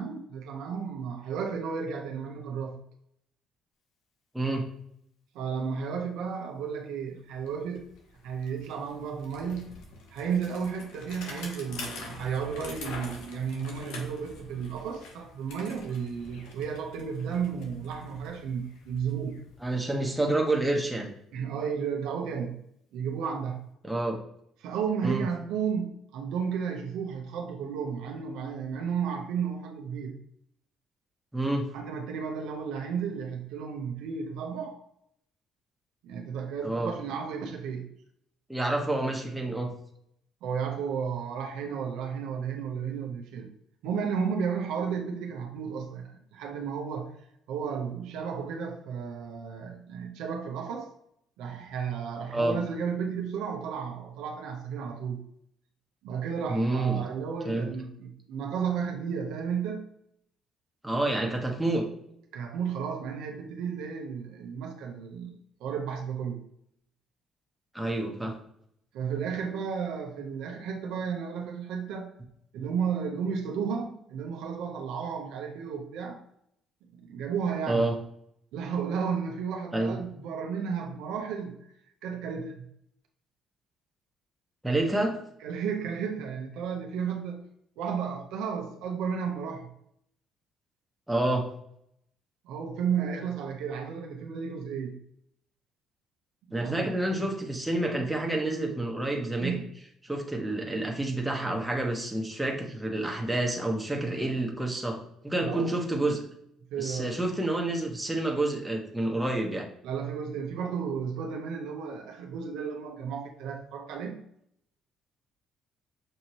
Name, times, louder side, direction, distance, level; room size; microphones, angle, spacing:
voice 1, 0.0-2.8 5.3-7.9 8.2-9.7 10.1-19.4 21.3-22.6 22.9-23.7 24.6-30.1 31.7-34.8 36.0-37.9 40.4-43.5 43.8-47.2 47.5-50.9 51.4-55.2 56.0-59.9 62.3-66.4 68.9-72.1 72.5-76.2 76.9-77.8 78.5-81.6 82.0-82.7 85.4-87.4 87.8-89.7 92.4-95.0 96.5-97.0 99.4-99.7 105.4-105.7 106.7-107.2 109.8-114.2, right 6 dB, 85° right, 0.8 m, -33 dB
voice 2, 4.3-4.7 19.6-21.1 23.8-24.2 25.0-25.3 31.3-31.6 36.6-36.9 38.5-39.7 52.3-52.6 56.5-57.0 57.5-57.7 60.8-61.8 67.7-68.3 77.7-77.9 79.7-80.0 84.6-85.1 91.1-91.4 96.5-99.6 100.0-105.0 105.2-106.2 106.8-109.7, right 2 dB, 5° right, 1.1 m, -28 dB
Bicycle, 7.0-7.1 7.3-20.2, left 3 dB, 85° left, 0.9 m, -46 dB
6.5 x 2.7 x 2.9 m
cardioid pair, 90°, 0 cm